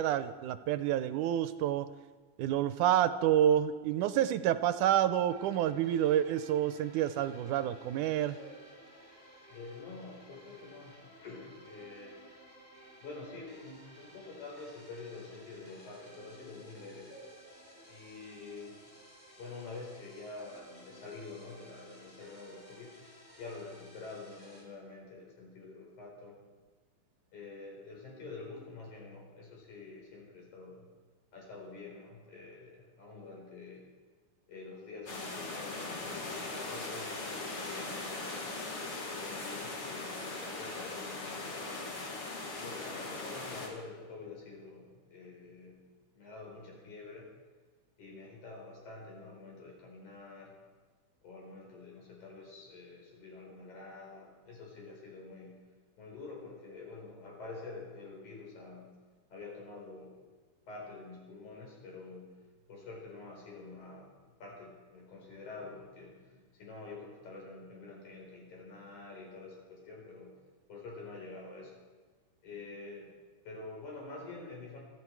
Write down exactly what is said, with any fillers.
la pérdida de gusto, el olfato, y no sé si te ha pasado, cómo has vivido eso, sentías algo raro al comer. Eh, no, no, por supuesto no. Eh, bueno, sí, un poco tarde se perdió el sentido de olfato, pero ha sido muy leve. Y bueno, una vez que ya he salido, ¿no?, de la enfermedad de la COVID, ya lo he recuperado nuevamente el sentido del olfato. Eh, el sentido del gusto más bien no, eso sí siempre he estado, ha estado bien, ¿no? Eh, aún durante eh, los días de COVID ha sido, eh, me ha dado mucha fiebre y me agitaba bastante, ¿no?, al momento de caminar o al momento de, no sé, tal vez eh, subir alguna grada. Eso sí ha sido muy, muy duro porque, bueno, al parecer el virus ha, había tomado parte de mis pulmones, pero por suerte no ha sido una parte considerable, porque si no, yo creo que tal vez me hubieran tenido que internar y toda esa cuestión, pero por suerte no ha llegado a eso. Eh, pero bueno, más bien en mi familia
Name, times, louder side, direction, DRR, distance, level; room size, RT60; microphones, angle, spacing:
voice 1, 0.0-1.9 2.4-8.4, right 11 dB, 85° right, 12 dB, 2.2 m, -28 dB
sound 1, 5.3-24.6, right 1 dB, 20° left, 4.6 m, -55 dB
voice 2, 9.5-12.1 13.0-17.1 17.9-18.8 19.4-22.9 23.4-26.4 27.3-30.9 31.3-33.8 34.5-38.4 38.9-41.8 42.6-45.8 46.1-47.3 48.0-50.6 51.2-55.7 56.0-59.0 59.3-60.2 60.7-62.4 62.7-70.3 70.7-71.8 72.4-73.1 73.4-74.8, left 3 dB, 70° left, -2 dB, 6.0 m, -47 dB
sound 2, 35.1-43.7, left 3 dB, 45° left, 3.0 m, -39 dB
27.5 x 11.0 x 4.7 m, 1.4 s
omnidirectional pair, 3.6 m